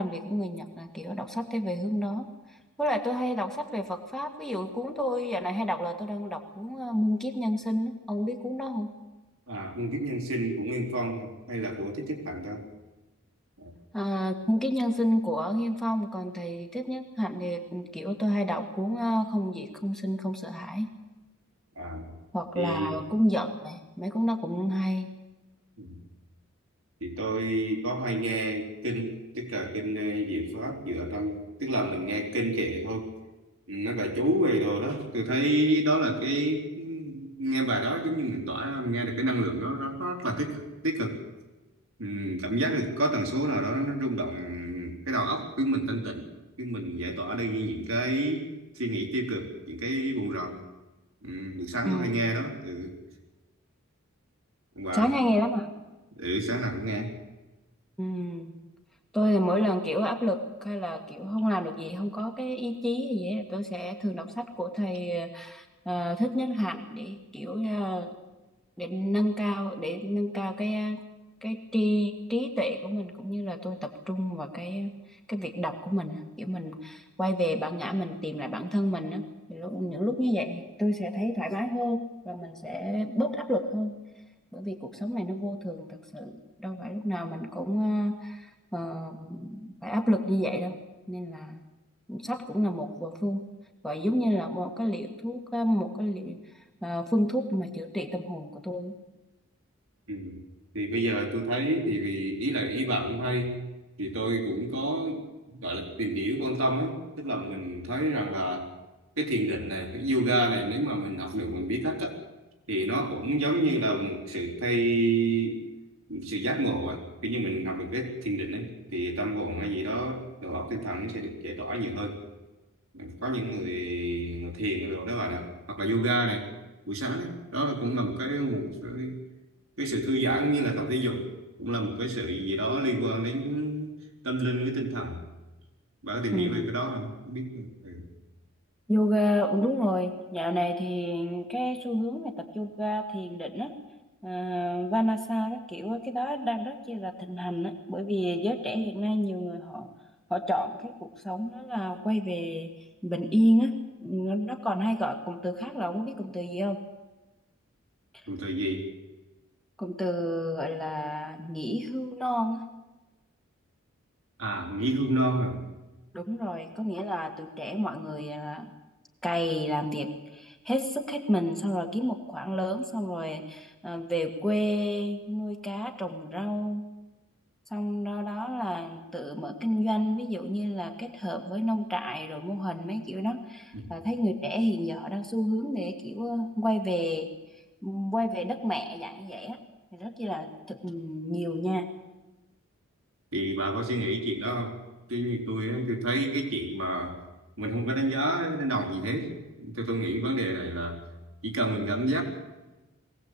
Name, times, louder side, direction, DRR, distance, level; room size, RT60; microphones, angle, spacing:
voice 1, 0.0-2.3 2.8-8.9 13.9-20.9 22.3-25.1 51.8-52.3 54.9-55.7 58.0-58.5 59.1-68.1 68.8-71.0 71.4-74.9 75.3-82.0 82.3-83.9 84.5-90.8 91.1-91.6 92.1-93.4 93.8-96.4 96.8-98.9 136.3-136.7 138.9-143.7 144.2-149.9 150.3-152.7 153.0-156.8 159.8-162.6 166.1-168.7 169.2-176.8 177.7-187.3 187.8-189.6 189.9-191.9, equal, ahead, 3 dB, 1.8 m, -30 dB
voice 2, 9.5-12.7 13.6-13.7 21.8-22.1 22.6-23.0 25.8-26.0 27.0-33.1 33.7-41.2 42.0-46.3 46.6-48.5 48.8-50.6 51.2-53.0 54.8-55.1 56.2-57.1 100.1-100.4 100.7-103.6 104.0-108.7 109.2-112.2 112.7-115.6 116.1-122.2 122.9-126.5 126.9-129.2 129.8-131.3 131.6-133.9 134.2-135.2 136.0-138.1 158.3-158.9 164.4-165.6 183.7-183.9 193.3-194.8 195.1-197.2 197.6-201.0 201.4-202.2, right 1 dB, 75° right, 2 dB, 4.1 m, -29 dB
22.5 x 18.0 x 8.4 m, 1.1 s
head